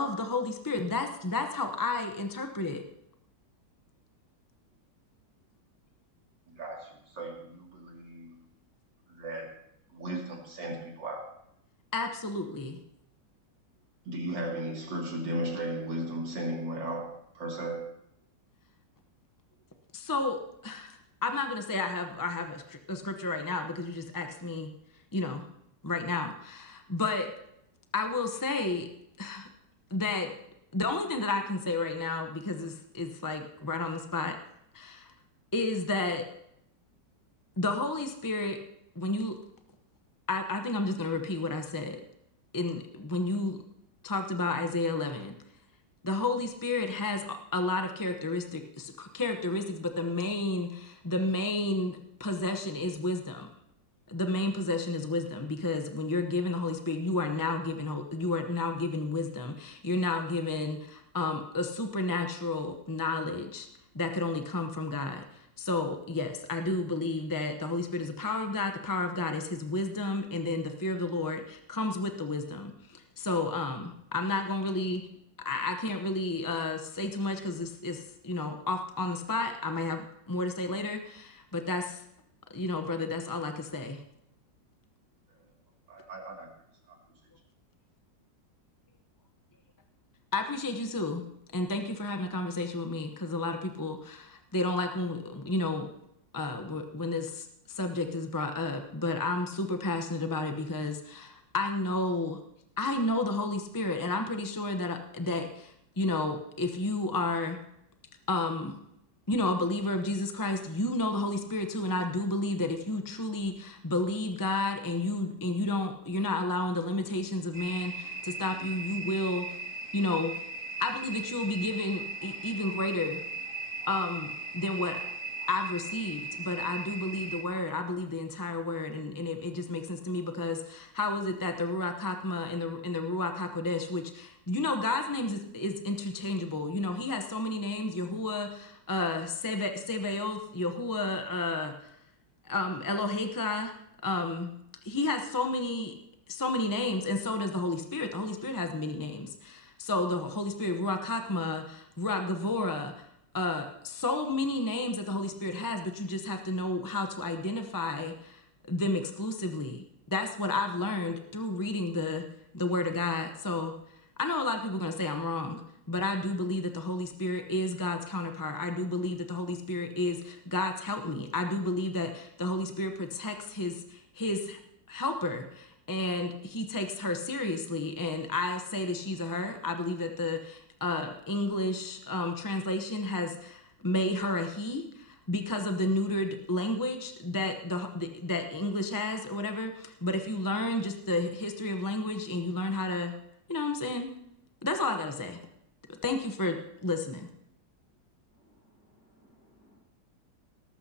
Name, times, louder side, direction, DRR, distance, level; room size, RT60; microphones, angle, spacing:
voice 1, 0.0-2.8 11.9-12.8 19.9-24.7 25.1-25.4 25.8-27.3 27.9-28.9 29.2-29.5 29.9-30.3 30.7-34.4 34.7-35.1 35.5-36.3 37.6-38.6 38.9-39.4 40.3-42.0 42.5-43.6 44.0-45.4 46.0-53.5 54.1-63.7 63.9-75.1 75.4-82.0 82.5-84.0 90.3-91.3 91.5-95.9 96.3-102.4 102.8-107.6 108.3-108.7 109.3-119.5 119.9-120.4 120.8-123.2 123.9-125.0 125.5-141.7 142.4-143.7 144.0-144.5 144.8-146.0 146.3-153.1 153.3-158.4 158.7-162.3 162.5-163.7 164.2-165.6 165.9-174.6 174.9-193.1 193.5-194.1 194.6-195.4 195.9-197.3, left 2 dB, 20° left, 5 dB, 0.5 m, -31 dB
voice 2, 6.5-8.4 9.1-9.5 9.9-11.3 14.1-17.9 85.9-86.5 86.9-87.0, right 1 dB, 85° right, -1 dB, 3.2 m, -36 dB
sound 1, 117.5-127.4, right 3 dB, 15° right, 1.8 m, -38 dB
voice 3, 198.3-199.8, equal, 60° left, -4 dB, 7.6 m, -64 dB
18.0 x 14.0 x 2.8 m, 0.77 s
omnidirectional pair, 1.9 m